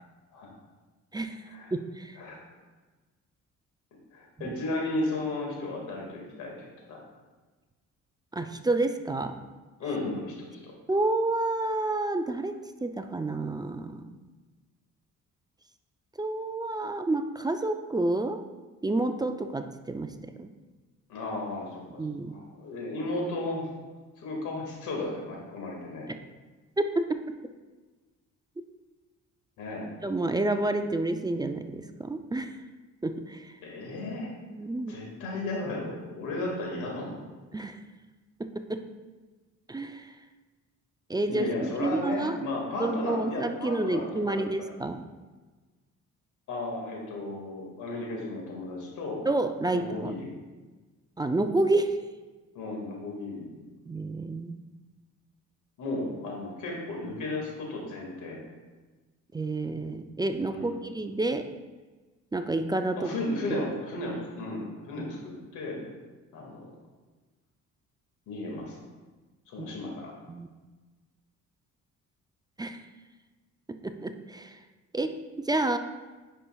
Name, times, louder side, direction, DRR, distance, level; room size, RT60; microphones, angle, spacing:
voice 1, 1.7-2.2 4.4-4.5 8.3-9.4 10.9-12.5 12.8-14.1 16.2-18.4 18.8-20.1 20.4-20.5 22.0-22.3 26.8-27.1 30.0-32.5 33.0-33.5 34.5-34.9 37.5-37.8 38.4-38.8 39.7-40.1 41.1-42.4 42.8-45.0 49.3-50.1 51.2-52.0 53.9-54.6 59.3-61.5 62.3-63.1 65.0-65.1 69.6-69.7 70.3-70.5 72.6-72.8 73.7-74.6 74.9-75.8, right 2 dB, 15° right, 7 dB, 0.4 m, -29 dB
voice 2, 4.1-7.0 9.8-10.7 21.1-22.0 22.3-23.7 24.2-26.1 29.6-29.9 33.6-34.3 34.9-37.2 41.3-44.5 46.5-49.2 49.7-50.3 52.5-53.6 55.8-58.4 60.5-60.8 62.9-65.8 66.3-66.7 68.3-68.8 69.5-70.1, left 2 dB, 80° left, -1 dB, 2.0 m, -34 dB
9.8 x 5.6 x 2.3 m, 1.3 s
cardioid pair, 90°, 30 cm